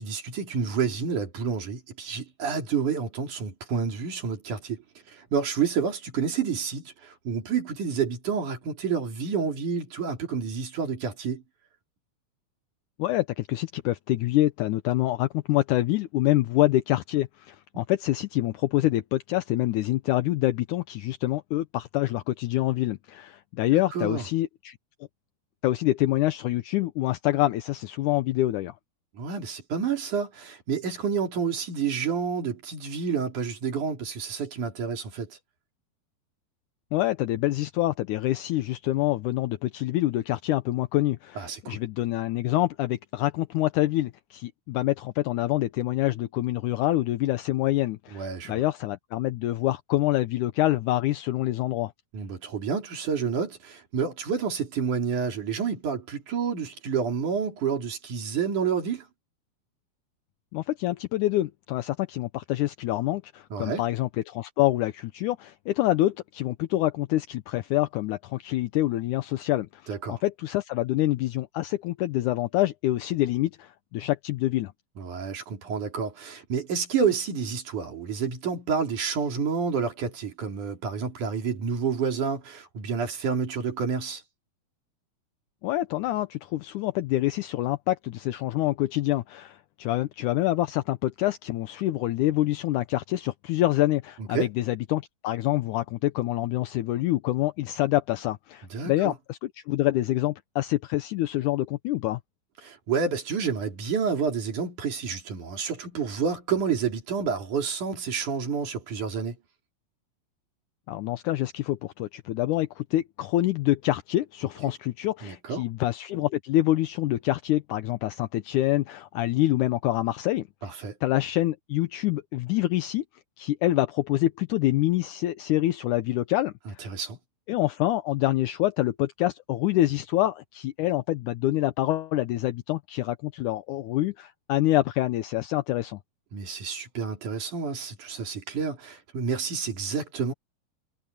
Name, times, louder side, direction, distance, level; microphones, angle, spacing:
voice 1, 0.0-11.4 23.7-24.2 29.1-35.3 41.4-41.8 48.1-48.6 52.1-59.1 63.5-63.8 69.9-70.2 75.0-84.2 94.3-94.5 98.7-99.1 102.6-109.4 115.2-115.7 120.6-121.0 126.7-127.2 136.3-140.3, right 6 dB, 55° right, 4.5 m, -29 dB
voice 2, 13.0-24.8 25.6-28.8 36.9-51.9 60.5-74.7 85.6-102.2 110.9-120.5 121.0-123.0 123.4-126.9 127.5-136.0, left 15 dB, 75° left, 1.9 m, -26 dB
omnidirectional pair, 4.3 m